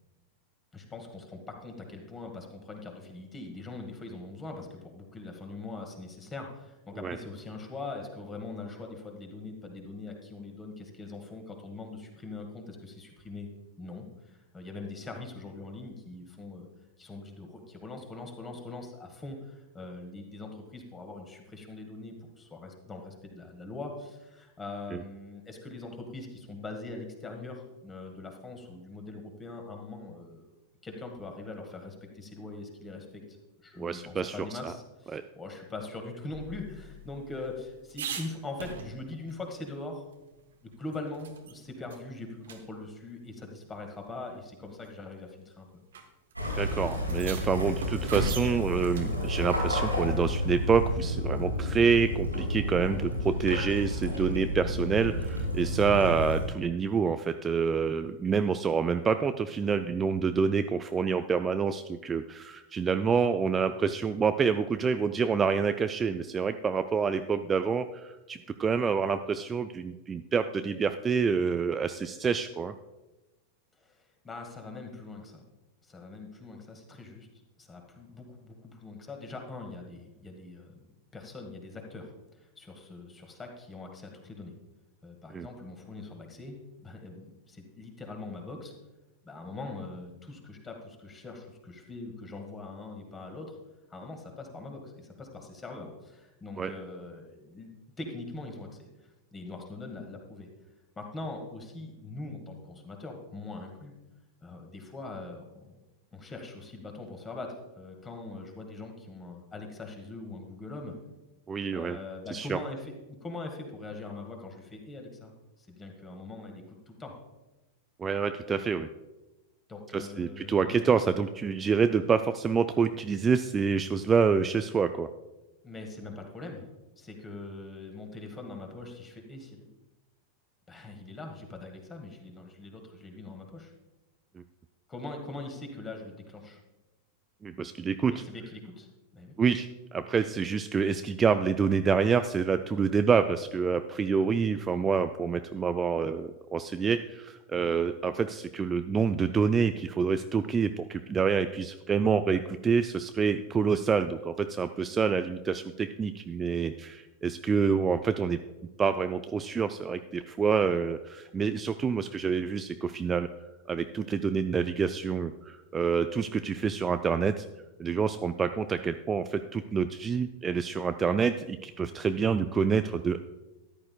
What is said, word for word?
Je pense qu'on se rend pas compte à quel point parce qu'on prend une carte de fidélité et des gens, des fois, ils en ont besoin parce que pour boucler la fin du mois, c'est nécessaire. Donc après, Ouais. c'est aussi un choix. Est-ce que vraiment on a le choix des fois de les donner, de pas de les donner, à qui on les donne, qu'est-ce qu'elles en font? Quand on demande de supprimer un compte, est-ce que c'est supprimé? Non. Euh, Il y a même des services aujourd'hui en ligne qui font, euh, qui sont obligés de re- qui relancent, relancent, relancent, relancent à fond euh, les, des entreprises pour avoir une suppression des données pour que ce soit res- dans le respect de la, de la loi. Euh, Mm. Est-ce que les entreprises qui sont basées à l'extérieur euh, de la France ou du modèle européen, à un moment, euh, quelqu'un peut arriver à leur faire respecter ces lois et est-ce qu'ils les respectent? Je Ouais, c'est pas pense pas des sûr ça. masses. Ouais. Moi, je suis pas sûr du tout non plus. Donc, euh, c'est une- en fait, je me dis d'une fois que c'est dehors, globalement, c'est perdu, j'ai plus le contrôle dessus et ça disparaîtra pas. Et c'est comme ça que j'arrive à filtrer un peu. D'accord. Mais enfin bon, de toute façon, euh, j'ai l'impression qu'on est dans une époque où c'est vraiment très compliqué quand même de protéger ses données personnelles. Et ça, à tous les niveaux, en fait. Euh, même, on s'en rend même pas compte au final du nombre de données qu'on fournit en permanence. Donc, euh, finalement, on a l'impression. Bon, après, il y a beaucoup de gens qui vont dire on n'a rien à cacher. Mais c'est vrai que par rapport à l'époque d'avant, tu peux quand même avoir l'impression d'une d'une perte de liberté euh, assez sèche, quoi. Bah, ça va même plus loin que ça. Ça va même plus loin que ça, c'est très juste. Ça va plus, beaucoup, beaucoup plus loin que ça. Déjà, un, il y a des, il y a des euh, personnes, il y a des acteurs sur, ce, sur ça qui ont accès à toutes les données. Euh, par Mm. exemple, mon fournisseur d'accès, bah, c'est littéralement ma box. Bah, à un moment, euh, tout ce que je tape, ou ce que je cherche, ou ce que je fais, ou que j'envoie à un et pas à l'autre, à un moment, ça passe par ma box et ça passe par ses serveurs. Donc, Ouais. euh, techniquement, ils ont accès. Et Edward Snowden l'a l'a prouvé. Maintenant, aussi, nous, en tant que consommateurs, moi inclus, euh, des fois, euh, on cherche aussi le bâton pour se faire battre. Euh, quand euh, je vois des gens qui ont un Alexa chez eux ou un Google Home, Oui, ouais, euh, c'est bah, sûr. comment elle fait, comment elle fait pour réagir à ma voix quand je lui fais «Hé Alexa?» C'est bien qu'à un moment, elle écoute tout le temps. Ouais, ouais, tout à fait, oui. Donc, Ça, c'est euh, plutôt inquiétant, ça. Donc, tu dirais de pas forcément trop utiliser ces choses-là euh, chez soi, quoi. mais c'est même pas le problème. C'est que mon téléphone dans ma poche, si je fais «Hé Siri», bah, il est là. J'ai pas d'Alexa, mais je l'ai dans- je l'ai l'autre, je l'ai lui dans ma poche. Mm. Comment, comment il sait que là, je le déclenche? Oui, parce qu'il Il écoute. sait bien qu'il écoute. Bah oui. Oui, après, c'est juste que est-ce qu'il garde les données derrière? C'est là tout le débat, parce que a priori, enfin moi, pour m'être m'avoir euh, renseigné, euh, en fait, c'est que le nombre de données qu'il faudrait stocker pour que derrière il puisse vraiment réécouter, ce serait colossal. Donc en fait, c'est un peu ça la limitation technique. Mais est-ce que, en fait, on n'est pas vraiment trop sûr? C'est vrai que des fois, euh, mais surtout, moi, ce que j'avais vu, c'est qu'au final, avec toutes les données de navigation, euh, tout ce que tu fais sur Internet, les gens ne se rendent pas compte à quel point, en fait, toute notre vie, elle est sur Internet et qu'ils peuvent très bien nous connaître de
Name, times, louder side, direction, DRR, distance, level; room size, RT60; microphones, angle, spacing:
voice 1, 0.7-13.5 13.8-16.7 17.0-30.5 30.8-33.4 33.6-40.0 40.6-45.8 73.8-75.4 75.8-77.3 77.6-80.8 81.1-84.5 85.0-86.6 86.8-88.7 89.2-93.6 93.9-100.5 100.9-103.9 104.4-105.8 106.1-110.9 111.7-115.3 115.6-117.1 119.7-120.9 125.6-126.7 127.0-129.7 130.7-133.7 134.9-136.6 138.1-138.9 139.1-139.4 147.5-147.7, left 3 dB, 15° left, 3 dB, 1.8 m, -42 dB
voice 2, 33.8-34.4 34.6-34.7 35.1-35.2 46.6-72.7 85.3-85.5 96.6-96.7 111.5-112.0 112.3-112.6 118.0-118.9 119.9-125.1 137.4-138.2 139.4-158.4 158.8-163.3 163.7-167.5 167.8-173.2, right 6 dB, 20° right, 10 dB, 0.4 m, -27 dB
sound 1, 36.3-39.3 39.7-39.8 40.1-41.6 41.9-42.0 42.4-42.6 43.6-43.7 44.6-44.9 45.9-46.0 46.3-46.4 47.0-49.2 51.4-51.9, right 3 dB, 60° right, 1.1 m, -39 dB
Waves surf / Splash splatter / Trickle dribble, 46.4-56.5, left 1 dB, 85° right, 2.9 m, -31 dB
14.0 x 11.0 x 2.3 m, 1.0 s
figure-of-eight pair, 90°, 0 cm